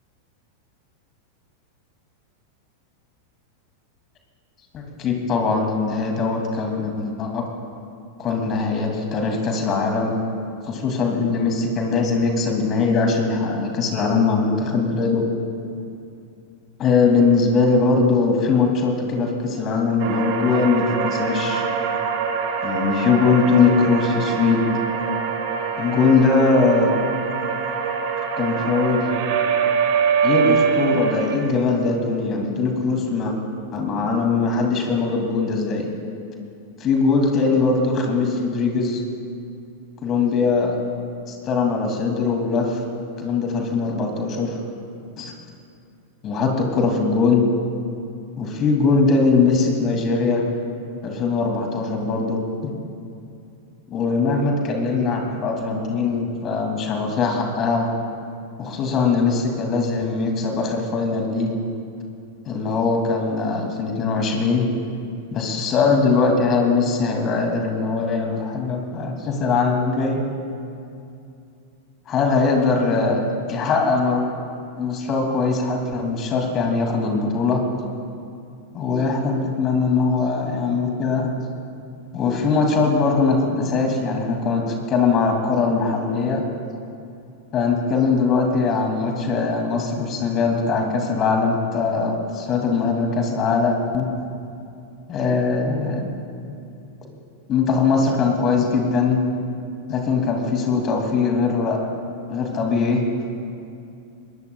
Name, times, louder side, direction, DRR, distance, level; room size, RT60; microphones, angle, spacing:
voice 1, 4.7-7.4 8.2-10.2 10.7-15.2 16.8-21.7 22.6-24.7 25.8-26.9 28.4-29.1 30.2-33.3 33.7-35.9 36.8-39.0 40.0-40.8 41.3-42.8 43.2-44.6 45.2-45.3 46.2-47.4 48.4-50.4 51.0-52.8 53.9-57.9 58.6-61.5 62.5-64.6 65.3-70.2 72.1-74.3 74.8-77.6 78.7-81.3 82.1-86.4 87.5-94.1 95.1-96.1 97.5-99.2 99.9-101.9 102.3-103.0, left 4 dB, 30° left, 2 dB, 2.5 m, -21 dB
sound 1, 20.0-31.4, right 6 dB, 50° right, 1.8 m, -24 dB
22.0 x 20.5 x 2.3 m, 2.6 s
figure-of-eight pair, 90°, 0 cm